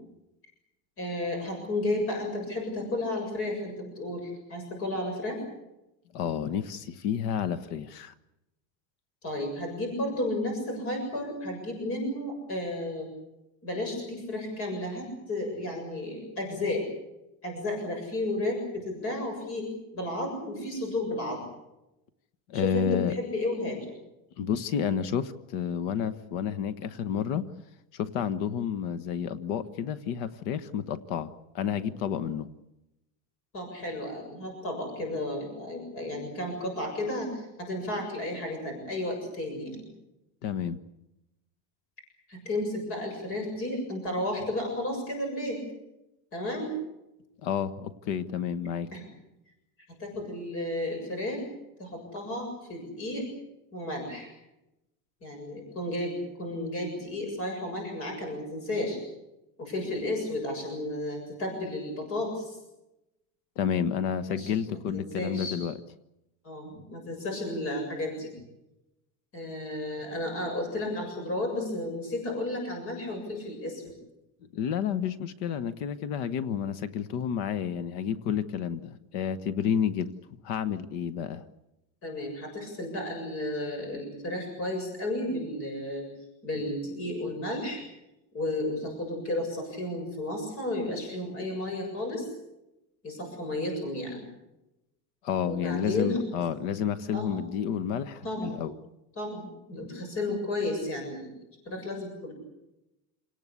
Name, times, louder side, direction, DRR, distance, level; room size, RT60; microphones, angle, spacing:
voice 1, 1.0-5.4 9.2-13.1 13.6-16.9 17.4-19.7 19.9-21.4 22.5-24.0 33.5-39.9 42.3-45.6 46.3-46.8 48.9-49.0 50.0-51.4 51.8-53.3 53.7-54.3 55.2-59.0 59.6-62.6 64.3-65.6 66.4-68.3 69.3-73.9 82.0-86.1 86.4-87.8 88.3-92.3 93.0-94.2 95.5-96.2 97.1-97.4 98.2-98.7 99.2-101.3 101.7-102.3, left 1 dB, 35° left, 3 dB, 7.3 m, -33 dB
voice 2, 6.1-8.1 22.5-23.1 24.4-27.5 27.9-32.5 40.4-40.8 47.4-48.9 63.6-65.7 74.5-80.1 80.4-81.4 95.2-98.7, left 8 dB, 60° left, 13 dB, 1.3 m, -30 dB
28.5 x 18.5 x 8.4 m, 0.92 s
cardioid pair, 170°, 39 cm